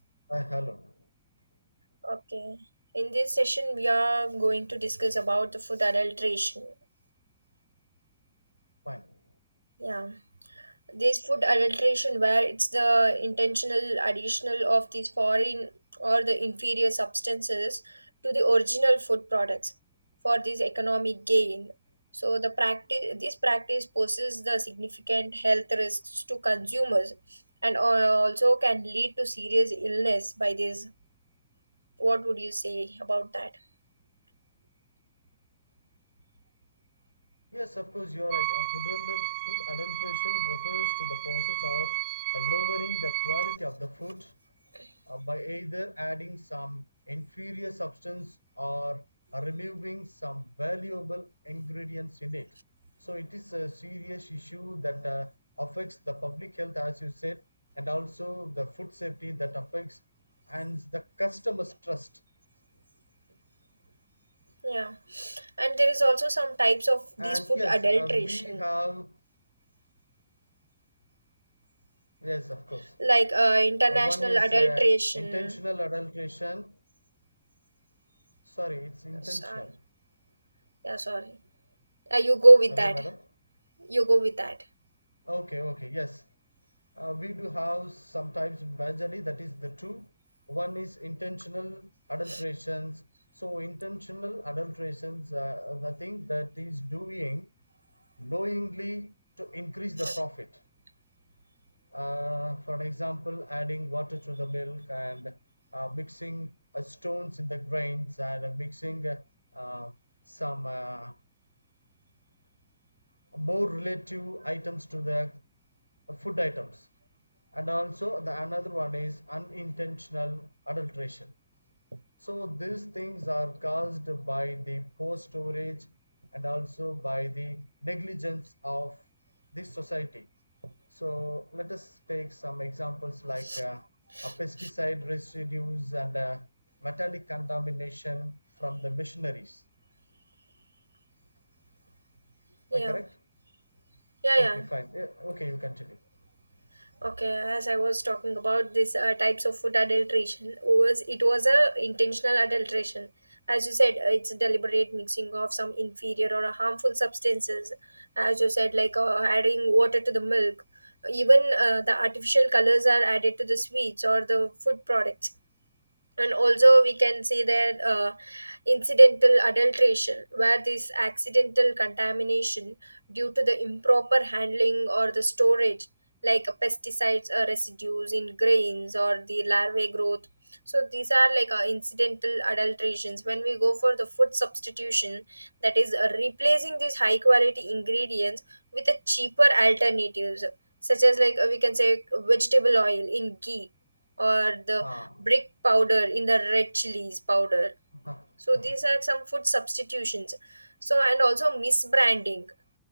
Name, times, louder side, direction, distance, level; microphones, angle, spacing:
voice 1, 0.3-0.9 8.9-9.2 37.5-42.0 42.3-44.3 45.1-49.0 49.3-52.5 53.0-57.4 57.8-60.0 60.5-62.2 67.2-69.2 72.2-73.0 73.9-76.8 78.4-79.8 82.7-83.2 85.3-86.3 87.0-90.1 90.5-93.1 93.3-97.5 98.2-100.6 101.9-105.4 105.7-109.2 109.5-109.9 110.3-111.2 113.3-115.4 116.1-116.9 117.5-121.3 122.2-125.9 126.3-129.0 129.5-130.3 130.9-133.9 134.2-136.5 136.8-139.6 142.7-143.2 144.4-146.0 194.8-195.2 198.0-198.7, equal, 90° left, 4.3 m, -35 dB
voice 2, 2.0-2.6 2.9-6.7 9.8-10.2 10.9-15.7 16.0-17.8 18.2-19.7 20.2-21.7 22.1-27.2 27.6-30.9 32.0-33.5 44.7-44.9 64.6-68.6 73.0-75.6 79.2-79.7 80.8-81.4 82.1-83.0 83.8-84.6 92.3-92.4 100.0-100.2 133.5-133.6 134.2-134.3 142.7-143.0 144.2-144.7 147.0-153.1 153.5-157.8 158.2-160.6 161.0-165.1 166.2-175.9 176.2-180.2 180.7-188.4 188.7-190.5 190.8-193.7 194.2-194.9 195.2-197.7 198.5-202.5, right 2 dB, 85° right, 6.4 m, -25 dB
sound 1, 38.3-43.6, right 24 dB, 50° right, 2.4 m, -31 dB
figure-of-eight pair, 90°, 0 cm